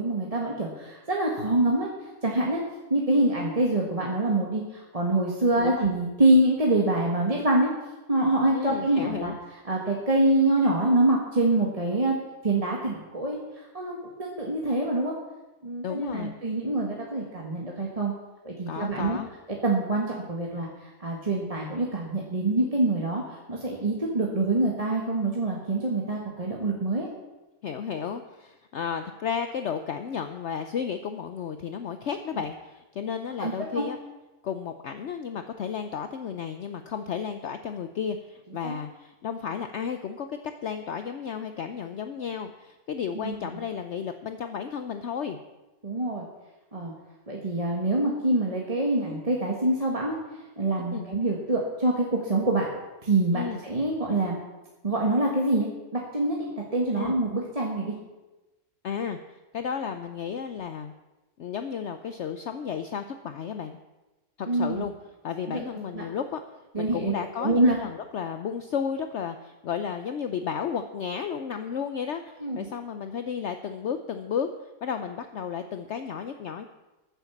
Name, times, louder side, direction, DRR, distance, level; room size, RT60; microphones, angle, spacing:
voice 1, 0.0-1.9 2.2-2.6 2.9-7.7 8.1-9.3 9.7-12.2 12.4-13.4 13.7-15.1 15.6-18.1 18.4-19.2 19.6-20.7 21.0-23.2 23.5-27.1 33.4-33.8 38.6-38.8 43.2-43.3 45.8-46.3 46.7-46.9 47.3-50.2 50.6-52.7 53.0-54.4 54.8-57.9 64.5-64.9 65.5-65.7 65.9-66.0 66.7-67.1 67.4-67.8 72.4-72.7, right 2 dB, 25° right, -2 dB, 1.6 m, -25 dB
voice 2, 5.5-5.9 8.5-9.4 15.8-16.3 18.7-19.3 27.6-34.0 34.4-45.4 50.8-51.0 53.3-53.6 57.0-57.1 58.8-59.2 59.5-60.9 61.4-63.8 64.4-64.9 65.2-66.4 66.8-74.5 74.8-76.6, left 7 dB, 60° left, 8 dB, 0.9 m, -33 dB
14.0 x 8.1 x 7.2 m, 1.1 s
omnidirectional pair, 1.6 m